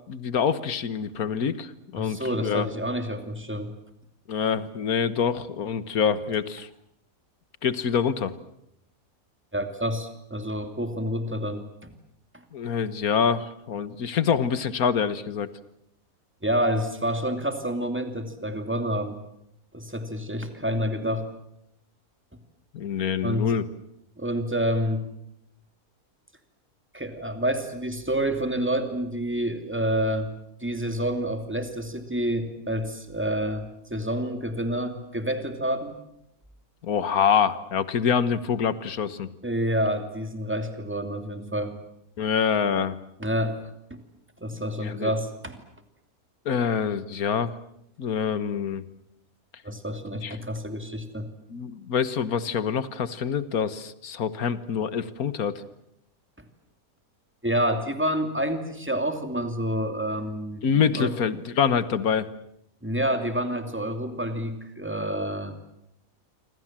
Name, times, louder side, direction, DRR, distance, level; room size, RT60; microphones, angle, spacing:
voice 1, 0.1-2.7 4.3-6.7 7.6-8.4 12.5-15.5 22.7-23.7 36.8-39.3 42.2-43.0 44.8-45.1 46.4-47.5 48.0-48.8 50.2-50.4 51.5-55.6 60.6-62.3, left 7 dB, 80° left, 15 dB, 1.8 m, -26 dB
voice 2, 2.0-3.7 9.5-11.9 16.4-19.2 19.7-21.3 23.2-23.5 24.2-25.1 26.9-30.3 30.6-36.0 39.4-41.8 43.2-43.6 43.9-44.0 44.4-45.6 49.6-51.3 57.4-60.6 60.9-61.1 62.8-65.6, equal, 10° right, 7 dB, 2.7 m, -28 dB
28.0 x 25.5 x 7.5 m, 0.78 s
omnidirectional pair, 1.5 m